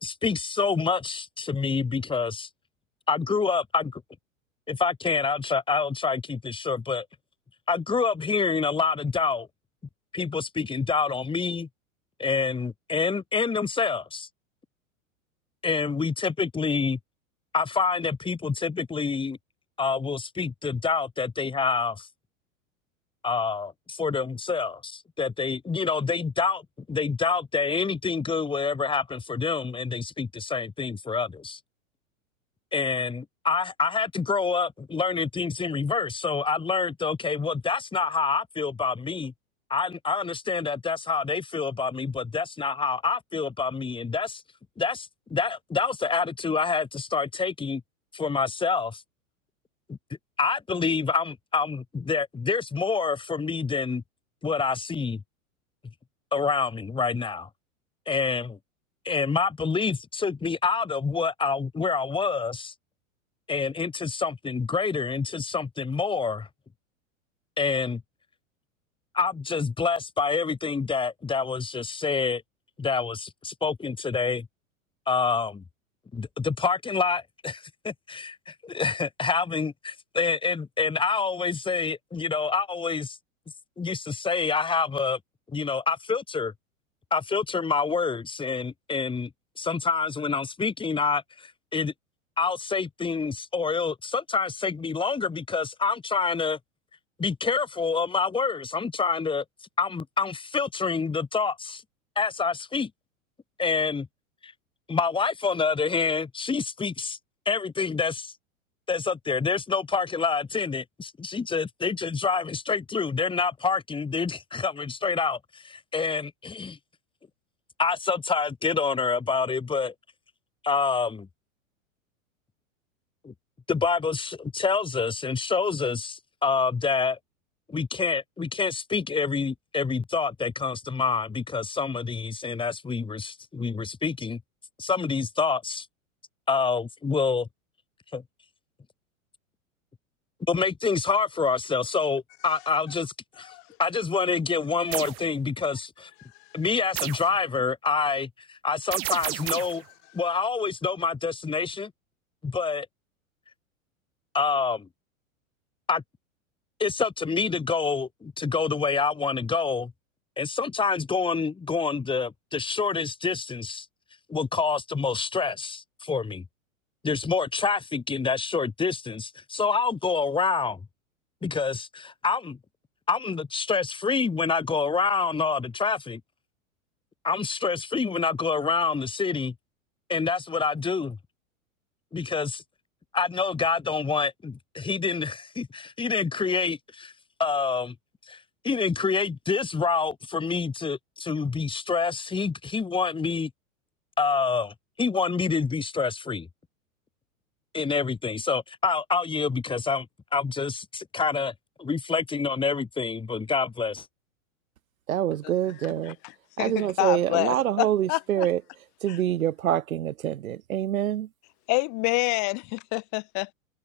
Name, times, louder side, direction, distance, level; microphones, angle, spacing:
voice 1, 0.0-2.5 3.1-4.0 4.7-7.1 7.7-9.5 10.1-11.7 12.2-14.3 15.6-17.0 17.5-19.4 19.8-22.1 23.2-26.6 26.9-31.6 32.7-39.3 39.7-44.4 44.8-47.8 48.1-49.0 49.9-50.0 50.4-54.0 54.4-55.2 56.3-57.5 58.1-58.6 59.1-62.7 63.5-66.5 67.6-68.0 69.1-72.4 72.8-74.5 75.1-75.6 76.1-83.2 83.8-85.2 85.5-86.5 87.1-89.3 89.6-91.9 92.4-96.6 97.2-99.4 99.8-101.8 102.2-102.9 103.6-104.1 104.4-104.5 104.9-107.2 107.5-108.3 108.9-116.8 117.8-119.9 120.6-121.3 123.2-123.3 123.7-127.2 127.7-134.4 134.8-135.9 136.5-137.5 138.1-138.2 140.5-143.5 143.8-146.1 146.5-149.8 150.1-151.9 152.4-152.9 154.3-154.9 155.9-156.0 156.8-159.9 160.4-163.9 164.3-166.4 167.0-170.8 171.4-172.6 173.1-176.2 177.2-179.5 180.1-181.2 182.1-182.6 183.1-187.1 187.4-188.0 188.3-193.5 194.2-196.5 197.7-200.1 200.3-201.5 201.8-204.1, left 5 dB, 10° left, 1.9 m, -27 dB
sound 1, 144.9-145.2 147.0-147.3 148.9-149.8, right 24 dB, 45° right, 0.8 m, -31 dB
voice 2, 205.1-206.2 206.6-208.6 209.0-211.3, right 11 dB, 80° right, 0.6 m, -26 dB
voice 3, 205.8-206.1 206.6-208.5 209.1-209.2 211.7-213.5, left 30 dB, 45° left, 2.0 m, -27 dB
figure-of-eight pair, 95°, 41 cm